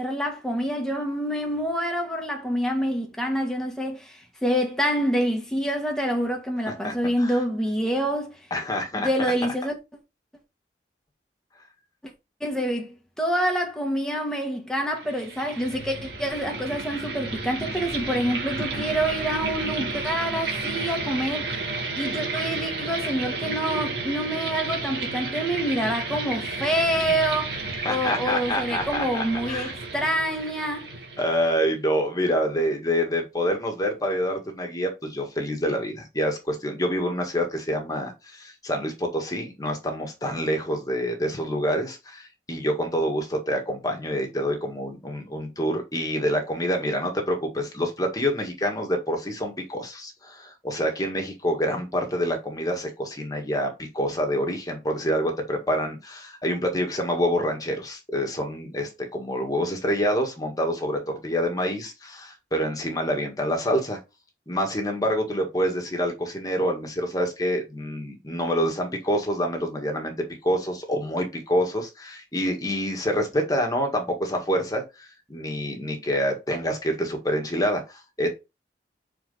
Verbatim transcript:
La comida, yo me muero por la comida mexicana, yo no sé, se ve tan deliciosa, te lo juro que me la paso viendo videos de lo delicioso que se ve toda la comida mexicana, pero ¿sabes? Yo sé que, que las cosas son súper picantes, pero si por ejemplo yo quiero ir a un lugar así a comer y yo le digo, señor, que no, no me hago tan picante, me mirará como feo o, o seré como muy extraña. Ay, no, mira, de, de, de podernos ver para darte una guía, pues yo feliz de la vida. Ya es cuestión, yo vivo en una ciudad que se llama San Luis Potosí, no estamos tan lejos de, de esos lugares. Y yo con todo gusto te acompaño y ahí te doy como un, un, un tour. Y de la comida, mira, no te preocupes, los platillos mexicanos de por sí son picosos. O sea, aquí en México gran parte de la comida se cocina ya picosa de origen. Por decir algo, te preparan, hay un platillo que se llama huevos rancheros. Eh, son este, como huevos estrellados montados sobre tortilla de maíz, pero encima le avientan la salsa. Más sin embargo, tú le puedes decir al cocinero, al mesero, ¿sabes qué? No me los des tan picosos, dámelos medianamente picosos o muy picosos. Y, y se respeta, ¿no? Tampoco esa fuerza, ni, ni que tengas que irte súper enchilada. Eh,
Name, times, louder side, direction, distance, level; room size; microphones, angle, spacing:
voice 1, 0.0-8.3 8.9-9.8 12.4-21.5 22.0-27.6 27.8-30.9, equal, 5° left, 1.6 m, -27 dB
voice 2, 6.8-7.4 8.5-9.1 27.8-29.7 31.2-64.0 64.5-70.1 70.4-78.3, equal, 20° left, 1.8 m, -27 dB
sound 1, 14.9-31.6, right 3 dB, 70° right, 2.2 m, -32 dB
5.8 x 4.4 x 4.2 m
head